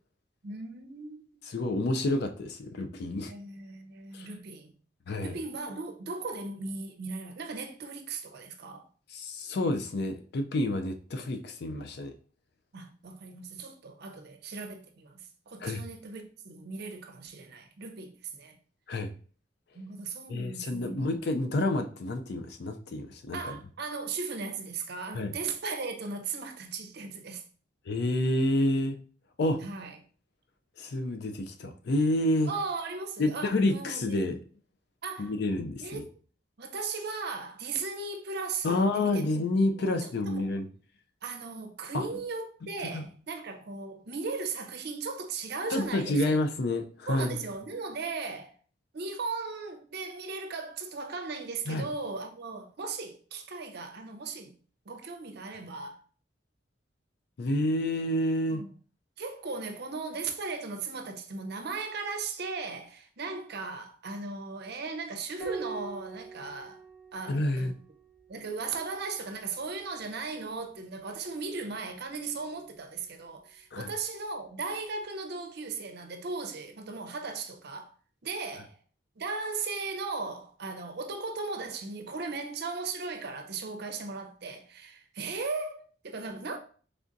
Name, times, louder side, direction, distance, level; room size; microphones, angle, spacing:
voice 1, 0.4-1.4 3.3-4.7 5.2-8.9 12.7-18.6 19.7-21.0 21.3-21.4 23.3-27.4 29.6-30.0 32.5-34.2 35.0-35.3 35.8-36.0 36.6-39.3 39.8-39.9 40.3-40.6 41.2-46.2 47.1-48.5 48.9-54.5 54.9-56.0 58.5-58.7 59.2-66.8 67.1-67.8 68.3-77.9 78.2-78.7 79.2-86.6, right 4 dB, 60° right, 0.6 m, -37 dB
voice 2, 1.5-3.3 4.1-4.3 5.1-5.4 9.1-12.1 15.6-15.8 18.9-19.1 20.3-23.6 25.1-25.3 27.9-29.0 29.4-29.6 30.8-32.5 33.2-34.4 35.2-36.0 38.6-40.7 41.9-42.0 42.9-43.0 45.7-47.4 51.7-51.9 57.4-58.6 67.3-67.7 73.7-73.9, left 1 dB, 60° left, 0.4 m, -29 dB
Piano, 65.4-70.2 71.9-72.7, right 4 dB, 10° left, 1.1 m, -45 dB
3.8 x 3.4 x 2.5 m
head